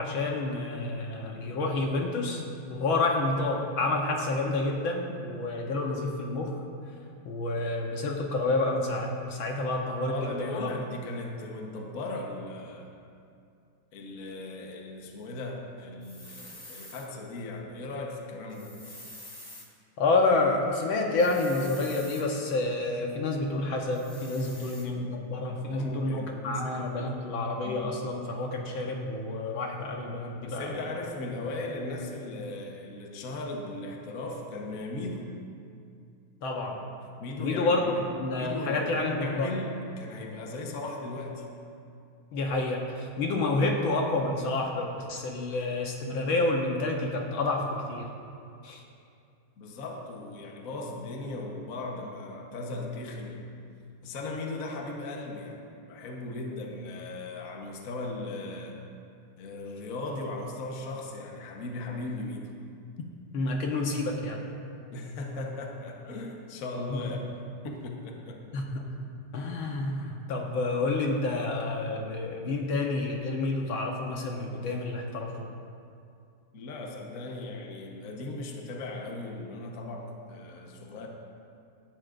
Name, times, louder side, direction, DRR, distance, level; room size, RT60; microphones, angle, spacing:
voice 1, 0.0-6.6 7.3-10.7 20.0-30.8 36.4-36.8 37.4-37.8 38.2-39.5 42.3-48.1 48.6-48.8 63.3-64.4 66.9-67.1 68.5-69.0 69.3-75.5, left 2 dB, 70° left, 1 dB, 1.8 m, -29 dB
voice 2, 10.0-12.9 13.9-18.8 24.6-24.8 25.5-27.1 27.6-27.9 30.4-35.3 37.2-38.1 38.3-41.4 49.6-53.5 54.0-58.8 59.4-62.5 64.9-67.2 67.6-68.4 76.5-81.1, left 2 dB, 45° left, 1 dB, 1.3 m, -37 dB
sound 1, 16.0-17.1 18.5-19.7 21.2-22.3 23.9-24.9, left 1 dB, 25° left, 0.4 m, -47 dB
17.5 x 12.0 x 2.5 m, 2.4 s
omnidirectional pair, 2.4 m